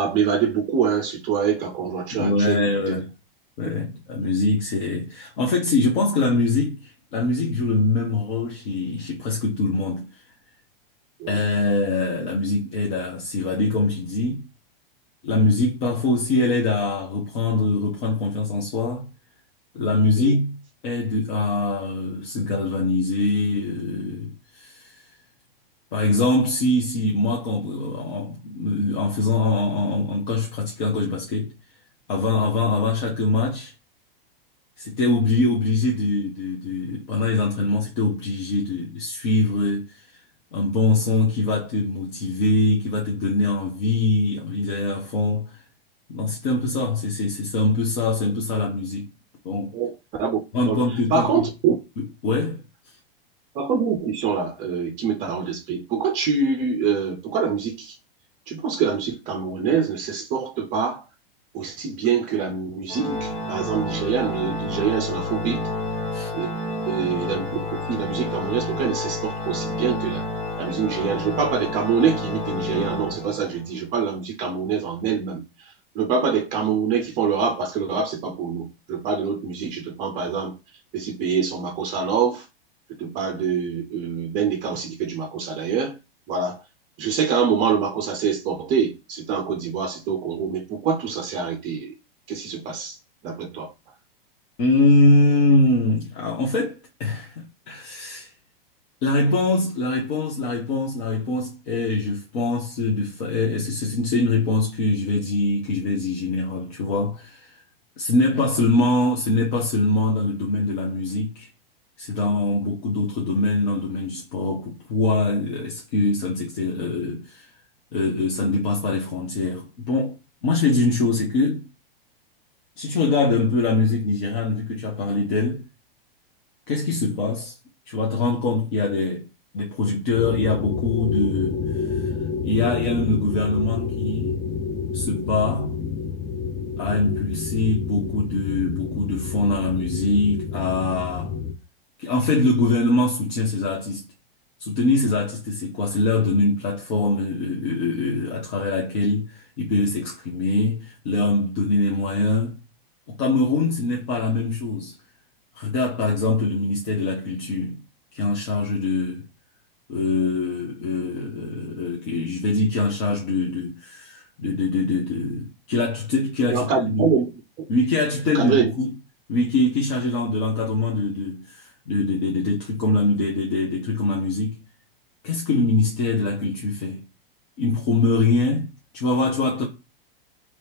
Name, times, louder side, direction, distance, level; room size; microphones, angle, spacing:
voice 1, 0.0-3.0 11.2-11.4 20.2-20.3 49.7-49.9 50.2-50.4 50.6-51.7 53.5-58.0 58.5-61.0 61.5-65.7 66.3-66.5 66.8-70.2 70.6-80.5 80.9-82.4 83.0-86.0 86.3-86.6 87.0-91.9 92.3-93.0 93.2-93.7 166.5-167.2 167.6-167.7 168.3-168.7, right 6 dB, 25° right, 0.5 m, -25 dB
voice 2, 2.1-3.1 3.6-10.1 11.3-14.4 15.2-19.1 19.7-25.0 25.9-31.5 32.1-33.7 34.8-40.2 40.5-45.6 46.1-49.1 49.4-49.7 50.5-51.4 52.2-52.6 66.1-66.3 94.6-98.3 99.0-107.6 108.0-111.5 112.0-117.5 117.9-120.2 120.4-121.7 122.8-125.6 126.7-127.5 127.9-129.3 129.5-132.2 132.4-134.4 134.9-135.7 136.8-141.3 142.0-144.0 144.6-152.5 153.1-154.9 155.5-157.8 158.1-159.3 159.9-167.1 167.7-168.9 169.3-174.6 175.2-177.0 177.6-178.7 178.9-179.7, left 3 dB, 55° left, 0.9 m, -23 dB
Organ, 62.9-73.7, left 2 dB, 75° left, 1.9 m, -30 dB
sound 1, 130.1-141.5, left 6 dB, 25° left, 0.5 m, -29 dB
3.0 x 2.7 x 3.3 m
figure-of-eight pair, 100°, 30 cm